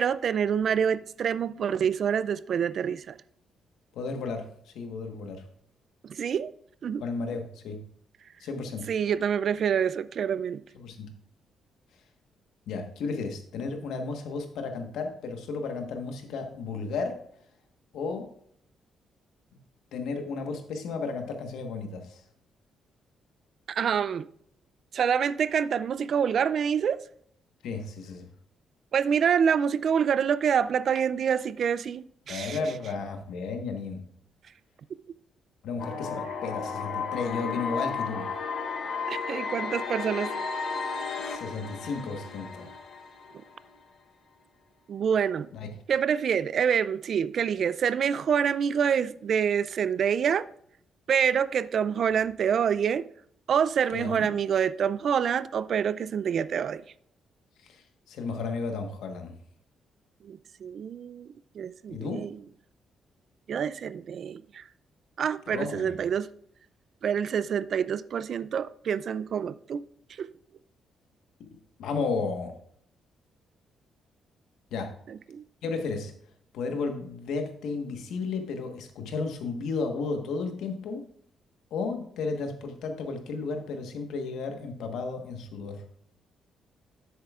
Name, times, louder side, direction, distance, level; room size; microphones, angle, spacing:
voice 1, 0.0-3.2 6.0-6.5 6.8-7.1 8.9-10.6 23.7-24.3 24.9-27.0 28.9-32.6 39.1-40.3 44.9-45.5 45.9-50.5 51.1-53.1 53.5-56.8 60.2-62.4 63.5-64.6 65.2-66.3 67.0-69.9 70.2-70.3 75.1-75.4, right 7 dB, 55° right, 0.3 m, -27 dB
voice 2, 3.9-5.4 7.0-7.8 8.4-8.9 10.7-11.1 12.7-17.2 17.9-18.3 19.9-22.2 27.6-28.3 32.3-34.0 35.6-38.3 41.3-42.7 45.5-45.7 53.9-54.3 57.6-59.3 61.9-62.2 65.5-66.0 71.8-72.5 74.7-74.9 75.6-76.1 76.5-81.0 81.7-85.8, left 4 dB, 85° left, 1.2 m, -33 dB
sound 1, 35.8-43.8, left 5 dB, 60° left, 0.9 m, -34 dB
10.0 x 7.8 x 2.4 m
cardioid pair, 120°, 0 cm